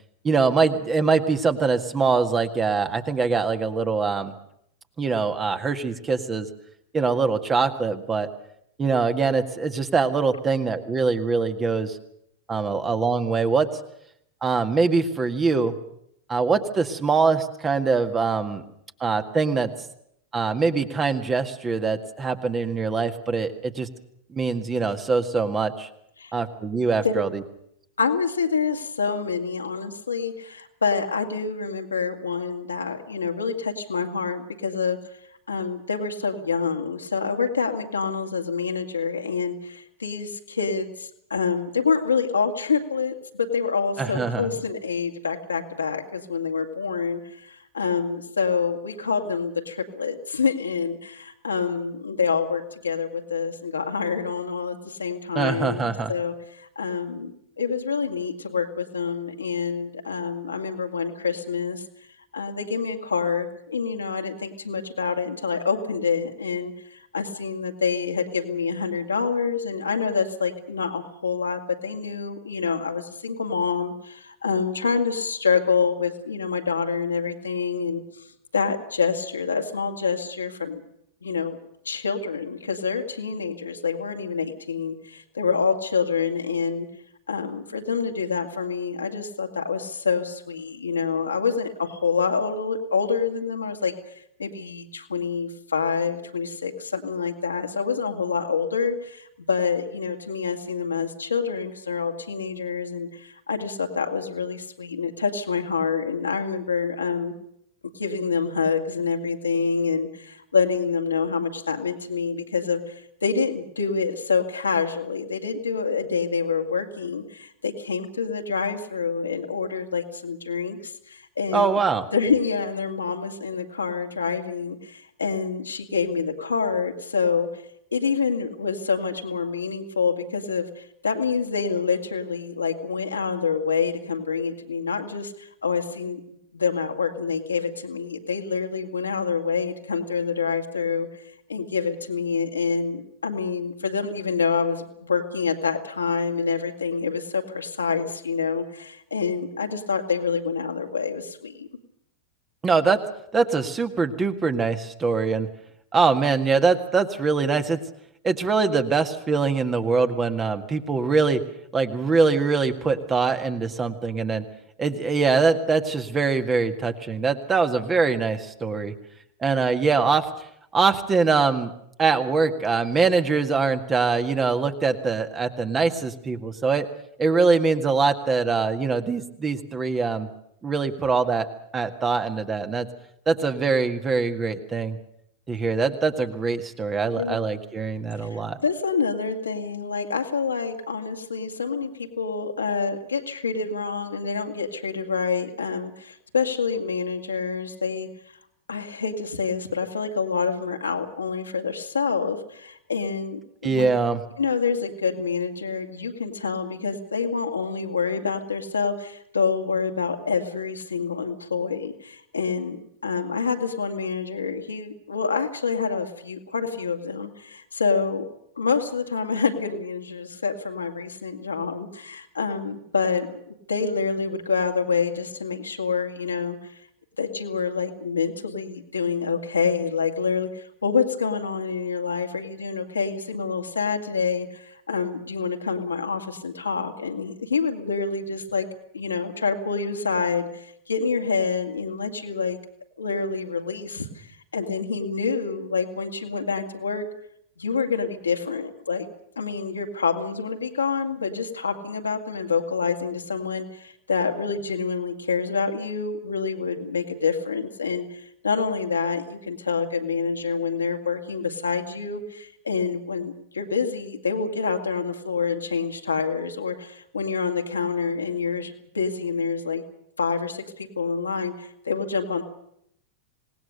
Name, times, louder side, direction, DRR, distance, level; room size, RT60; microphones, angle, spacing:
voice 1, 0.2-4.3 5.0-6.5 6.9-8.3 8.8-12.0 12.5-13.7 14.4-15.7 16.3-18.6 19.0-19.7 20.3-23.9 24.3-25.9 26.3-27.4 44.0-44.5 55.3-56.1 121.5-122.0 152.6-153.0 153.3-155.5 155.9-157.8 158.2-161.4 161.7-164.4 164.8-168.9 169.4-170.3 170.7-171.7 172.0-176.9 177.2-180.3 180.6-181.5 181.7-182.9 183.3-185.0 185.5-188.6 203.6-204.2, right 4 dB, 20° right, 8 dB, 1.8 m, -23 dB
voice 2, 28.0-35.0 35.5-61.8 62.3-78.0 78.5-80.8 81.2-81.6 81.8-86.9 87.3-107.3 107.9-121.8 122.1-127.6 127.9-136.2 136.5-141.1 141.5-151.7 187.2-187.4 188.2-198.1 198.7-203.9 204.4-212.8 213.0-218.2 218.6-226.8 227.2-238.7 238.9-242.6 243.0-247.1 247.6-249.1 249.4-269.8 270.2-272.4, left 5 dB, 75° left, 3 dB, 2.3 m, -27 dB
26.5 x 19.0 x 6.6 m, 0.73 s
figure-of-eight pair, 90°, 0 cm